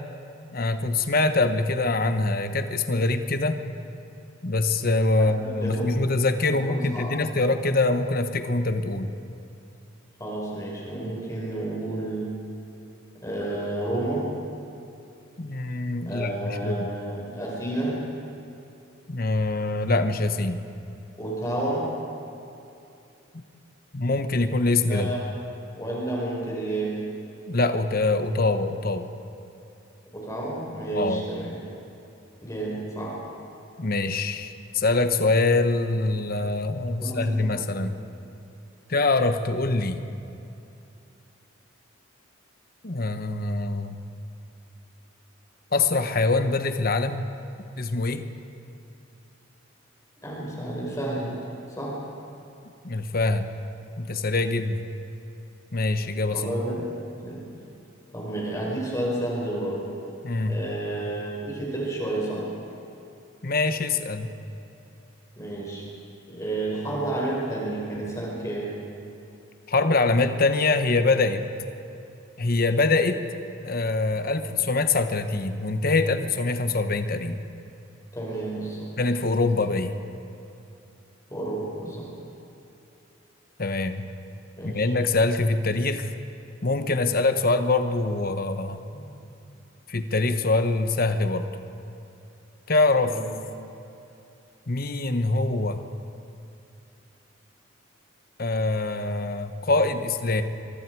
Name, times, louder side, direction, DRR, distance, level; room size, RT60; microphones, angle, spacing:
voice 1, 0.5-3.6 4.4-9.1 15.4-16.9 19.1-20.6 23.3-23.4 23.9-25.1 27.5-29.1 30.9-31.2 33.8-38.0 38.9-40.0 42.8-44.0 45.7-47.3 47.8-48.2 52.8-53.6 54.0-54.9 55.7-56.5 60.2-60.6 63.4-64.3 69.7-71.5 72.4-73.2 73.6-77.4 79.0-79.9 83.6-84.1 84.6-86.1 86.6-88.8 89.9-91.5 92.7-93.2 94.7-95.8 98.4-100.4, left 3 dB, 45° left, 8 dB, 1.1 m, -24 dB
voice 2, 5.2-5.9 6.5-7.2 10.2-12.3 13.2-14.3 16.0-18.0 21.2-21.9 24.7-25.2 25.7-27.0 28.7-28.8 30.1-31.5 32.4-33.2 37.0-37.6 50.2-51.4 51.7-52.0 56.3-56.8 57.1-57.4 58.1-59.8 60.5-62.5 65.4-65.9 66.3-68.7 78.1-78.9 81.3-82.1 84.6-84.8 88.9-89.0 93.0-93.2, right 1 dB, 15° left, -4 dB, 5.0 m, -31 dB
24.0 x 24.0 x 4.8 m, 2.8 s
head